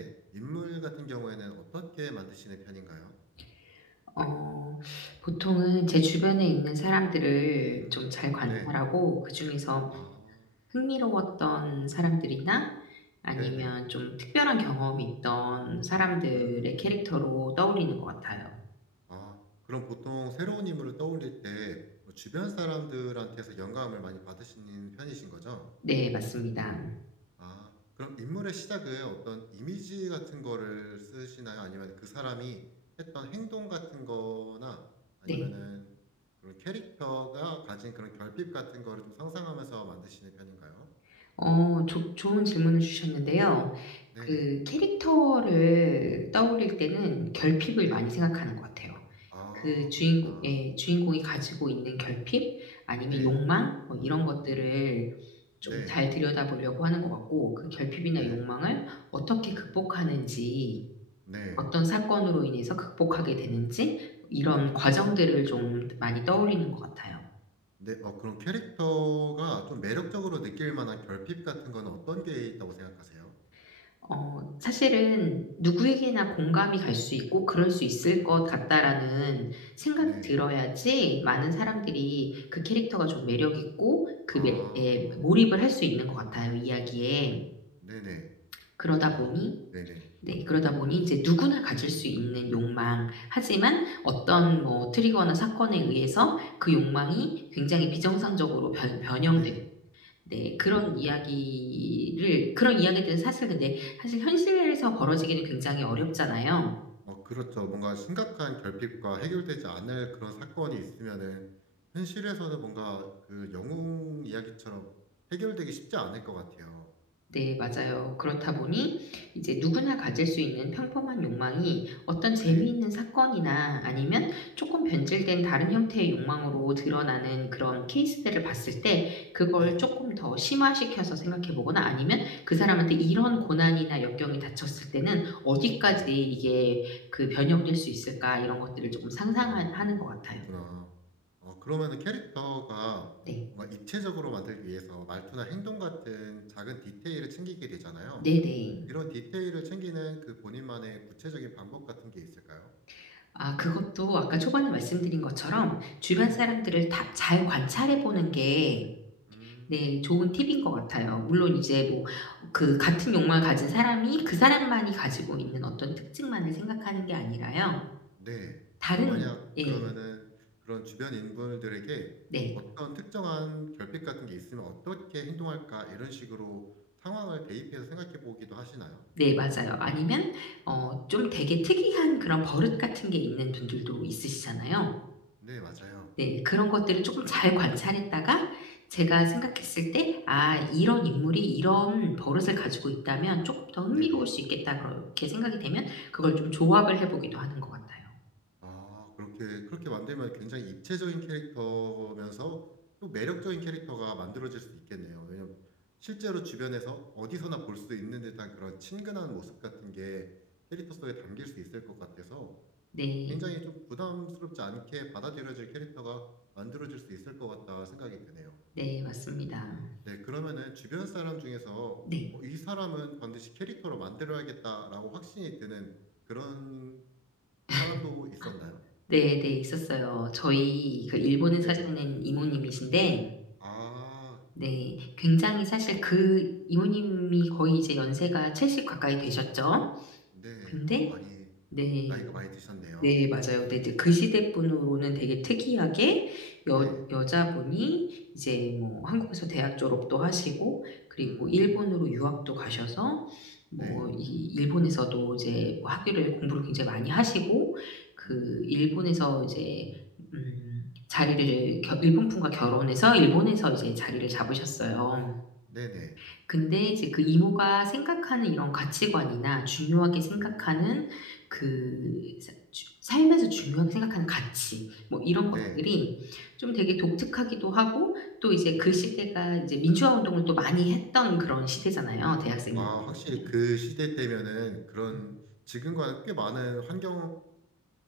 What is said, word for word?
인물 같은 경우에는 어떻게 만드시는 편인가요? 어 보통은 제 주변에 있는 사람들을 좀 잘 네. 관찰하고 그중에서 아. 흥미로웠던 사람들이나 네네. 아니면 좀 특별한 경험이 있던 사람들의 음. 캐릭터로 떠올리는 것 같아요. 아 그럼 보통 새로운 인물을 떠올릴 때 뭐 주변 사람들한테서 영감을 많이 받으시는 편이신 거죠? 네 맞습니다. 아 그럼 인물의 시작은 어떤 이미지 같은 거를 쓰시나요? 아니면 그 사람이 했던 행동 같은 거나 네. 아니면은 그런 캐릭터가 가진 그런 결핍 같은 거를 좀 상상하면서 만드시는 편인가요? 어 좋 좋은 질문을 주셨는데요. 네네. 그 캐릭터를 떠올릴 때는 결핍을 많이 네. 생각하는 것 같아요. 그 아 주인공 그렇구나. 예 주인공이 가지고 있는 결핍 아니면 네. 욕망 뭐 이런 것들을 좀 잘 네. 들여다보려고 하는 것 같고 그 결핍이나 네. 욕망을 어떻게 극복하는지 네. 어떤 사건으로 인해서 극복하게 되는지 이런 과정들을 좀 많이 떠올리는 것 같아요. 네. 어 그럼 캐릭터가 좀 매력적으로 느낄 만한 결핍 같은 거는 어떤 게 있다고 생각하세요? 어 사실은 누구에게나 공감이 갈 수 있고 '그럴 수 있을 것 같다.'라는 생각이 네. 들어야지 많은 사람들이 그 캐릭터가 좀 매력 있고 그 매 에 아. 몰입을 할 수 있는 것 같아요, 이야기에. 네네. 그러다 아 보니 네네. 네 그러다 보니 이제 누구나 가질 수 있는 욕망 하지만 어떤 뭐 트리거나 사건에 의해서 그 욕망이 굉장히 비정상적으로 변 변형된 네. 네 그런 이야기를 그런 이야기들은 사실 근데 사실 현실에서 벌어지기는 굉장히 어렵잖아요. 어 그렇죠. 뭔가 심각한 결핍과 해결되지 않을 그런 사건이 있으면은 현실에서는 뭔가 그 영웅 이야기처럼 해결되기 쉽지 않을 것 같아요. 네 맞아요. 그렇다 보니 이제 누구나 가질 수 있는 평범한 욕망이 어떤 네. 재미있는 사건이나 아니면 쪼끔 변질된 다른 형태의 욕망으로 드러나는 그런 케이스들을 봤을 때 그걸 네. 쪼끔 더 심화시켜서 생각해 보거나 아니면 그 사람한테 이런 고난이나 역경이 닥쳤을 때는 어디까지 네. 이게 그 변형될 수 있을까 이런 것들을 쪼끔 상상한 하는 것 같아요. 그렇구나. 어 그러면은 캐릭터가 네. 뭔가 입체적으로 만들기 위해서 말투나 행동 같은 작은 디테일을 챙기게 되잖아요. 네네. 이런 디테일을 챙기는 그 본인만의 구체적인 방법 같은 게 있을까요? 아 그것도 아까 초반에 말씀드린 것처럼 주변 사람들을 다 잘 관찰해 보는 게 네 음. 좋은 팁인 것 같아요. 물론 이제 뭐 그 같은 욕망을 가진 사람이 그 사람만이 가지고 있는 어떤 특징만을 생각하는 게 아니라요. 네. 어 다른 만약 예. 그러면은 그런 주변 인물들에게 네. 어떤 특정한 결핍 같은 게 있으면 '어떻게 행동할까?' 이런 식으로 상황을 대입해서 생각해 보기도 하시나요? 네 맞아요. 아니면 어 좀 되게 특이한 그런 버릇 같은 게 있는 분들도 있으시잖아요. 네 맞아요. 네. 그런 것들을 쪼끔 잘 관찰했다가 제가 생각했을 때 '아 이런 인물이 이런 버릇을 가지고 있다면 쪼끔 더 흥미로울 네네. 수 있겠다.' 그렇게 생각이 되면 그걸 좀 조합을 해 보기도 하는 것 같아요. 아 그렇게 그렇게 만들면 굉장히 입체적인 캐릭터면서 또 매력적인 캐릭터가 만들어질 수 있겠네요. 왜냐면 실제로 주변에서 어디서나 볼 수 있는 듯한 그런 친근한 모습 같은 게 캐릭터 속에 담길 수 있을 것 같아서 네. 굉장히 좀 부담스럽지 않게 받아들여질 캐릭터가 만들어질 수 있을 것 같다 생각이 드네요. 네 맞습니다. 네 그러면은 주변 사람 중에서 네. 어 '이 사람은 반드시 캐릭터로 만들어야겠다.'라고 확신이 드는 그런 사람도 있었나요? 네네 있었어요. 저희 그 일본에 네. 사시는 이모님이신데 아. 네 굉장히 사실 그 이모님이 거의 이제 연세가 칠십 가까이 되셨죠. 네. 어 근데 많이 네. 나이가 많이 드셨네요. 네 맞아요. 네 이제 그 시대 분으로는 되게 특이하게 여 네. 여자분이 이제 뭐 한국에서 대학 졸업도 하시고 그리고 음. 일본으로 유학도 가셔서 뭐 네. 이 일본에서도 이제 뭐 학위를 공부를 굉장히 많이 하시고 그 일본에서 이제 음 자리를 겨 일본 분과 결혼해서 일본에서 이제 자리를 잡으셨어요. 네네. 근데 이제 그 이모가 생각하는 이런 가치관이나 중요하게 생각하는 그 사 주 삶에서 중요하게 생각하는 가치 뭐 이런 네. 것들이 좀 되게 독특하기도 하고 또 이제 그 시대가 이제 민주화 운동을 또 많이 했던 그런 시대잖아요 대학생들이. 아 확실히 그 시대 때면은 그런 지금과는 꽤 많은 환경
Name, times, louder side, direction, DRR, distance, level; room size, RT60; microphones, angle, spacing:
voice 1, 0.0-3.1 7.8-8.1 8.5-8.7 9.9-10.5 13.3-13.7 16.3-17.0 19.1-19.4 19.7-21.8 22.2-25.7 27.4-27.7 28.0-32.6 33.1-34.8 35.2-35.9 36.4-40.9 44.1-44.5 47.8-48.0 49.3-50.6 53.1-53.3 54.4-54.9 55.6-56.0 58.1-58.5 59.5-59.6 61.3-61.7 64.4-65.1 67.8-73.3 78.2-78.6 80.0-80.3 84.3-85.3 87.8-88.3 89.1-89.3 89.7-90.1 90.4-90.9 99.3-99.6 100.7-101.1 107.1-111.4 111.9-114.9 115.3-116.9 122.4-122.7 129.6-129.8 133.1-133.8 135.8-136.1 139.4-140.9 141.4-143.1 143.5-148.2 148.9-152.7 156.3-156.4 159.3-159.9 168.2-168.6 169.0-169.4 169.6-170.2 170.6-172.1 172.5-176.6 177.0-179.0 185.4-186.1 187.3-187.4 189.0-189.2 193.9-194.3 198.6-202.6 203.0-205.5 206.0-210.2 210.7-212.5 213.3-216.2 216.6-218.6 220.0-222.0 222.3-225.9 226.3-227.0 227.7-228.8 231.6-231.9 233.6-234.4 240.3-241.5 242.1-243.1 246.8-247.0 251.2-251.9 253.7-254.1 258.2-258.8 265.7-266.2 270.4-270.8 273.6-273.7 275.5-275.8 278.7-279.1 282.7-285.3 285.7-287.3, right 3 dB, 60° right, 9 dB, 1.1 m, -38 dB
voice 2, 4.2-9.9 10.7-12.7 13.2-18.5 25.8-26.9 35.3-35.5 41.4-49.0 49.5-55.0 55.6-60.8 61.6-67.2 73.7-73.8 74.1-84.0 84.3-87.4 88.8-89.5 90.2-99.4 100.3-106.7 117.3-140.4 143.3-143.4 148.2-148.8 152.9-158.9 159.4-167.8 168.8-169.3 169.6-169.8 172.3-172.5 179.2-184.9 186.2-198.0 212.9-213.5 218.7-219.8 222.0-222.3 227.7-227.9 228.4-228.5 229.1-233.3 234.5-239.9 240.7-241.1 241.7-242.3 243.0-259.8 260.3-265.3 266.2-282.8, left 1 dB, 75° left, 5 dB, 1.7 m, -27 dB
14.0 x 6.2 x 5.7 m, 0.77 s
head